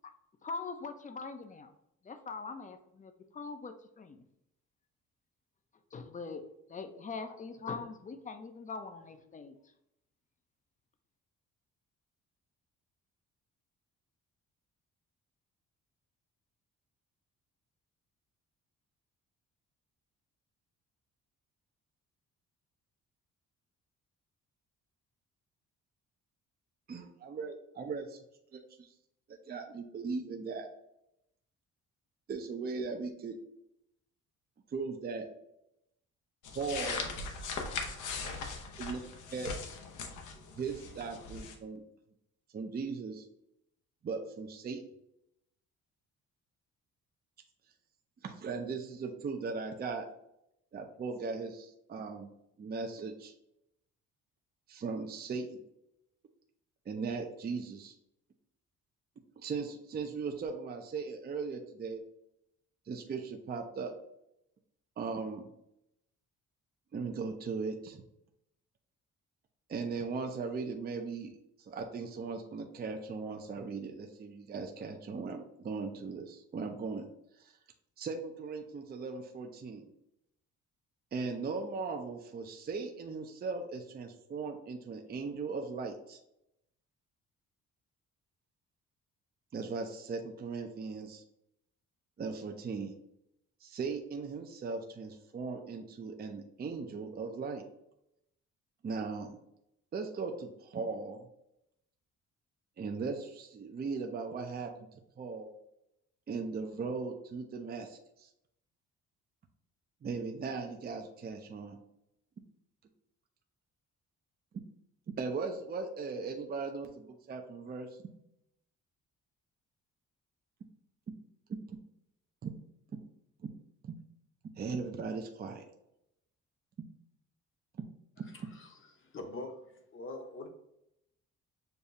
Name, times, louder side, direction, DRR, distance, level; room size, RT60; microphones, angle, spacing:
voice 1, 0.4-1.7 2.0-4.2 5.9-6.4 6.7-9.6, left 4 dB, 25° left, 8 dB, 0.5 m, -42 dB
voice 2, 26.9-28.2 28.5-28.9 29.3-30.7 32.3-33.4 34.7-35.3 36.5-37.1 38.8-39.0 39.3-39.5 40.6-41.8 42.5-43.2 44.0-44.8 48.2-50.1 50.7-52.3 52.6-53.3 54.7-55.6 56.9-57.9 59.4-62.0 62.9-63.9 65.0-65.5 66.9-68.0 69.7-71.3 71.6-77.1 77.4-77.5 78.0-79.9 81.1-86.2 89.5-91.2 92.2-93.0 93.6-97.6 98.8-99.4 99.9-101.2 102.8-104.7 105.2-105.5 106.3-108.3 110.0-111.8 114.5-114.6 115.1-117.9 121.1-121.2 121.5-121.8 122.4-122.6 122.9-123.0 123.4-123.5 123.8-124.0 124.4-125.6 126.8-126.9 127.8-127.9 128.2-128.3, right 4 dB, 30° right, 4 dB, 0.5 m, -38 dB
sound 1, 36.4-41.5, left 4 dB, 80° left, 0.7 m, -40 dB
voice 3, 128.2-130.5, left 2 dB, 45° left, 4 dB, 0.9 m, -45 dB
6.6 x 2.3 x 2.7 m, 0.80 s
cardioid pair, 90°, 30 cm